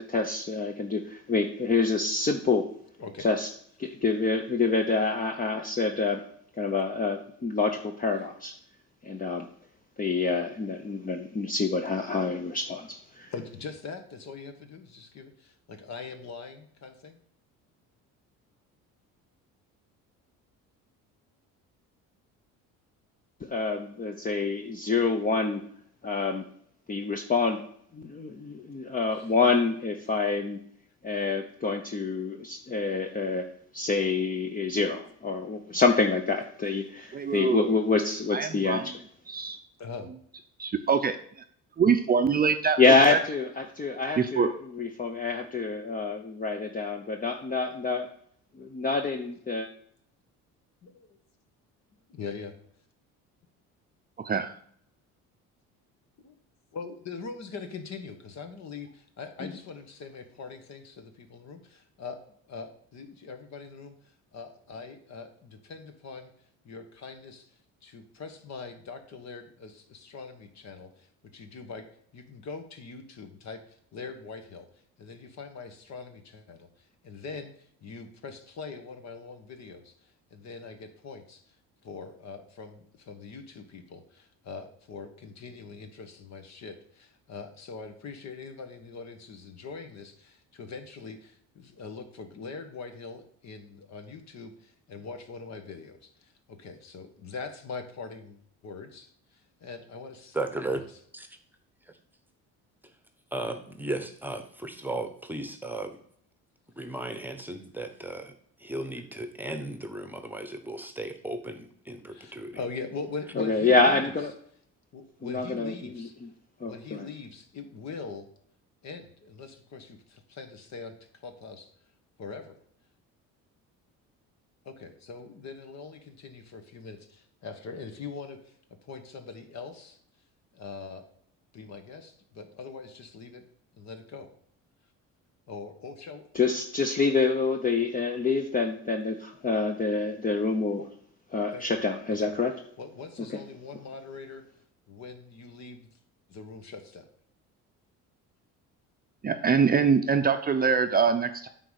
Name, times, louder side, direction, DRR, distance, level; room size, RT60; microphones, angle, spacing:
voice 1, 0.0-2.7 3.2-3.5 3.8-6.2 6.6-8.5 9.0-9.5 10.0-13.3 23.5-25.6 26.0-26.4 26.9-27.7 27.9-30.6 31.0-33.5 33.7-39.0 42.8-48.1 48.6-49.7 59.4-59.5 113.4-114.3 115.2-116.3 116.6-117.1 136.3-140.8 141.3-142.5, left 4 dB, 25° left, 5 dB, 0.8 m, -27 dB
voice 2, 13.3-17.2 29.1-29.3 39.8-40.1 50.8-51.2 52.1-52.6 56.2-56.4 56.7-62.2 62.5-66.3 66.6-71.9 72.1-74.7 75.0-81.6 81.8-100.4 100.7-100.9 112.1-114.1 114.9-116.2 116.6-118.3 118.8-121.7 122.2-122.6 124.6-128.6 128.8-130.0 130.5-131.1 131.5-133.4 133.7-134.3 135.5-136.3 140.8-140.9 141.5-141.8 142.2-142.4 142.8-144.4 144.9-145.9 146.3-147.1, left 4 dB, 55° left, 7 dB, 1.5 m, -42 dB
voice 3, 37.1-37.7 38.3-38.9 39.3-39.6 40.6-41.2 41.8-42.8 43.1-43.2 44.2-44.5 54.2-54.5 149.2-151.5, right 6 dB, 25° right, 8 dB, 0.6 m, -24 dB
voice 4, 100.3-100.8 101.1-101.3 103.3-106.0 106.8-112.6, right 2 dB, 5° right, 7 dB, 1.1 m, -35 dB
9.1 x 4.0 x 6.5 m, 0.64 s
cardioid pair, 90°, 33 cm